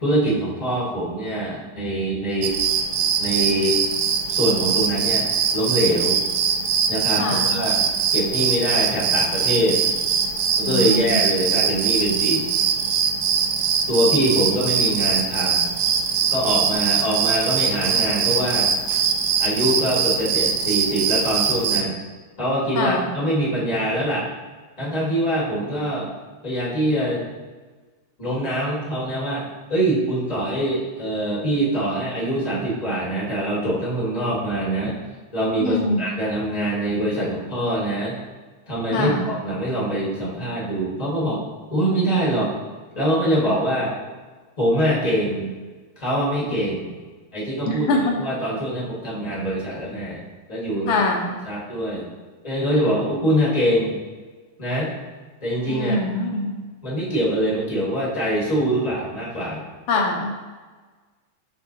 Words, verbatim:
ธุรกิจของพ่อผมเนี่ยในในในส่วนของตรงนั้นเนี่ยล้มเหลวนะครับเพราะว่าเก็บหนี้ไม่ได้จากต่างประเทศมันก็เลยแย่เลยกลายเป็นหนี้เป็นสินตัวพี่ผมก็ไม่มีงานทำก็ออกมาออกมาก็ไม่หางานเพราะว่าอายุก็เกือบจะเจ็ดสี่สิบแล้วตอนช่วงนั้นเขาก็คิดว่าเขาไม่มีปัญญาแล้วล่ะทั้งทั้งที่ว่าผมก็พยายามที่จะโน้มน้าวเขานะว่าเอ้ยคุณต่อให้เอ่อพี่ต่อให้อายุสามสิบกว่านะแต่เราจบทั้งเมืองนอกมานะเรามีประสบการณ์การทำงานในบริษัทของพ่อนะทำไมไม่บอกเราไม่ลองไปสัมภาษณ์ดูเขาก็บอกโอ้ไม่ได้หรอกแล้วก็จะบอกว่าผมอะเก่งเขาไม่เก่งไอ้ที่เขาพูดเพราะว่าตอนช่วงนั้นผมทำงานบริษัทแล้วไงแล้วอยู่ในชาร์จด้วยเป็นเขาจะบอกว่าคุณอะเก่งนะแต่จริงๆอะมันไม่เกี่ยวกันเลยมันเกี่ยวว่าใจสู้หรือเปล่ามากกว่า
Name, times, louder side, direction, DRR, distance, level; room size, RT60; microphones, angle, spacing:
voice 1, 0.0-2.5 3.2-3.8 4.3-6.2 6.9-7.8 8.1-9.9 10.6-12.5 13.9-15.7 16.3-18.8 19.4-22.0 22.4-24.3 24.8-26.1 26.4-27.3 28.2-34.9 35.3-38.2 38.7-41.4 41.7-42.5 42.9-43.9 44.6-45.5 46.0-46.9 47.3-50.2 50.5-51.0 51.4-52.1 52.4-54.0 54.6-54.9 55.4-56.0 56.8-59.6, right 1 dB, 50° left, -5 dB, 0.4 m, -24 dB
sound 1, 2.4-21.8, right 6 dB, 85° right, 1.9 m, -22 dB
voice 2, 7.2-7.6 10.7-11.2 22.7-23.0 35.6-36.0 38.9-39.3 47.7-48.1 50.9-51.3 55.7-56.5 59.9-60.4, left 2 dB, 75° left, 0 dB, 1.6 m, -23 dB
10.5 x 3.6 x 2.7 m, 1.3 s
omnidirectional pair, 3.4 m